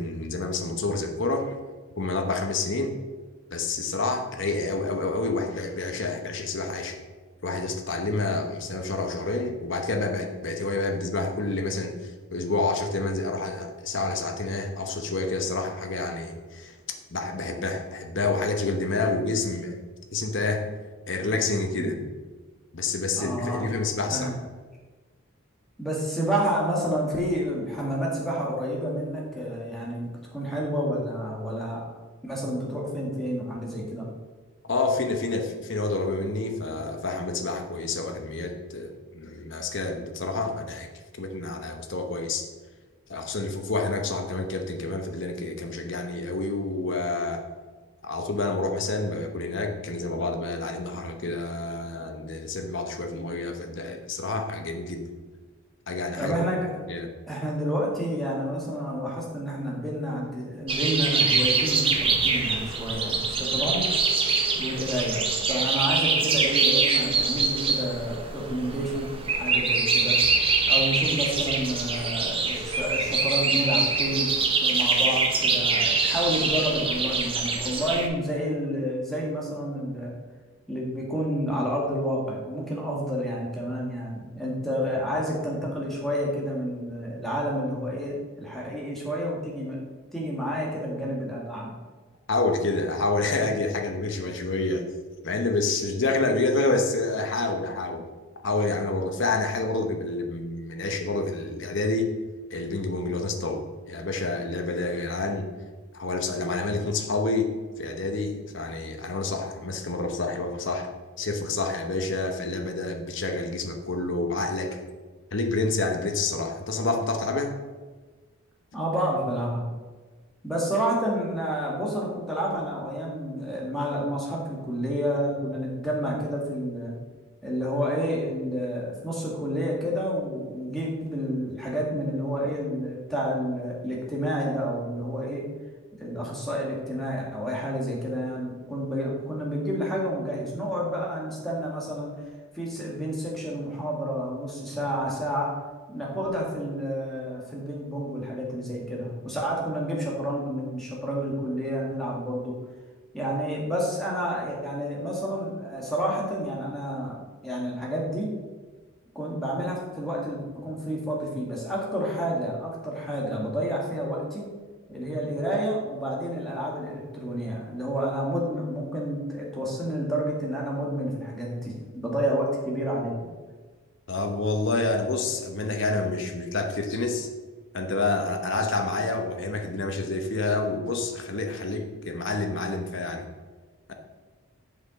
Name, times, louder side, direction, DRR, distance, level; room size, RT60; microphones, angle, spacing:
voice 1, 0.0-1.5 2.0-2.9 3.5-7.0 7.4-16.7 17.1-19.8 20.1-20.6 21.1-21.9 22.7-24.3 34.6-40.9 41.2-42.5 43.1-47.4 48.0-55.1 55.9-56.3 56.9-57.1 92.3-94.8 95.2-98.0 98.4-102.2 102.5-105.5 105.9-110.9 111.2-114.8 115.3-117.5 174.1-177.3 177.7-183.3, left 3 dB, 55° left, 5 dB, 1.0 m, -28 dB
voice 2, 23.2-23.7 24.1-24.4 25.8-31.8 32.3-34.1 56.2-56.8 57.3-63.9 64.6-65.2 65.5-70.2 70.7-74.3 74.6-80.1 80.7-89.8 90.1-91.7 118.7-119.7 120.4-127.0 127.4-135.5 136.0-142.2 142.5-145.5 145.9-152.6 153.1-158.3 159.2-164.5 164.9-173.3, equal, ahead, -4 dB, 1.9 m, -29 dB
sound 1, 60.7-78.1, right 4 dB, 25° right, 0.8 m, -24 dB
7.2 x 5.7 x 6.2 m, 1.3 s
head